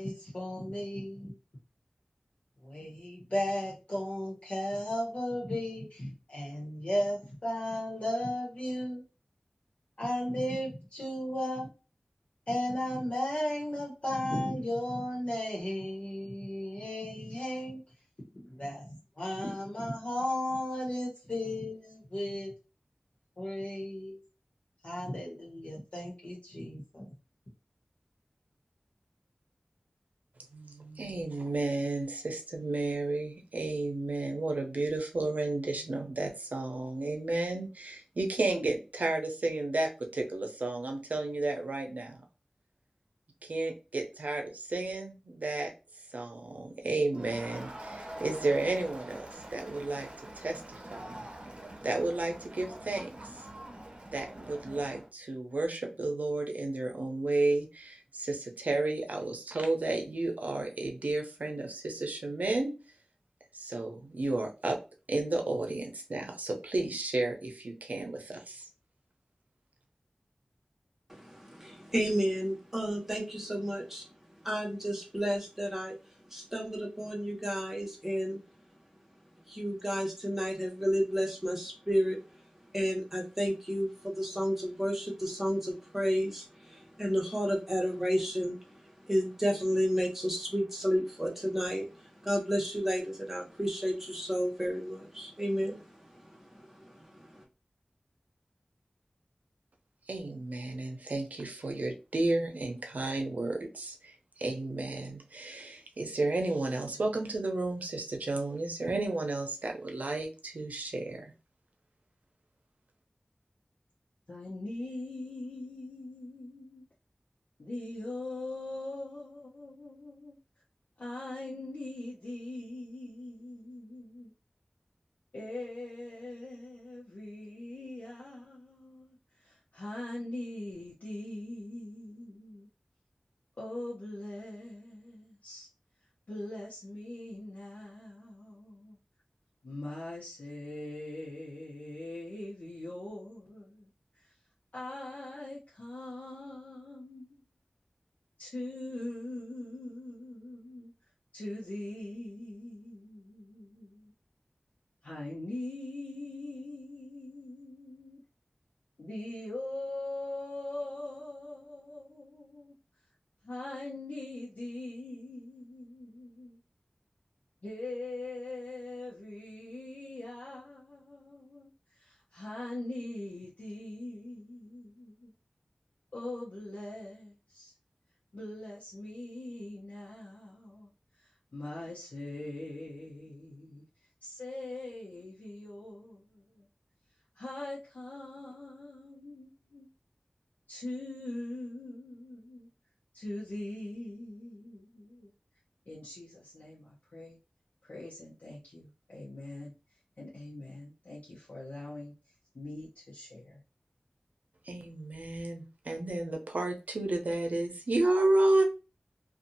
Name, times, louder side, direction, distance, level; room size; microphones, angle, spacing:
voice 1, 0.0-1.3 2.6-9.0 10.0-11.7 12.5-17.8 18.4-18.9 19.2-22.5 23.4-24.2 24.8-27.1, left 1 dB, 55° left, 1.2 m, -34 dB
voice 2, 30.5-42.2 43.4-45.7 46.1-50.1 50.4-51.3 51.8-53.5 54.1-62.7 63.5-64.8 65.1-68.7 100.1-111.3 204.6-208.6, right 2 dB, 85° right, 0.6 m, -32 dB
Crowd, 47.1-55.1, right 1 dB, 40° right, 0.8 m, -45 dB
voice 3, 71.1-74.1 74.4-76.0 76.3-78.4 79.5-82.2 82.7-97.4, equal, 10° right, 1.1 m, -32 dB
voice 4, 114.3-116.9 117.6-120.4 121.0-124.3 125.3-132.7 133.6-135.7 136.3-139.0 139.6-144.3 144.7-147.4 148.4-150.9 151.3-154.1 155.0-158.2 159.0-162.7 163.4-166.6 167.6-175.3 176.1-177.7 178.3-180.9 181.2-183.9 184.2-186.7 187.3-189.9 190.7-192.7 193.1-195.3 195.9-197.4 197.8-203.6, left 2 dB, 80° left, 0.7 m, -42 dB
2.6 x 2.4 x 2.7 m
wide cardioid pair, 45°, 3 cm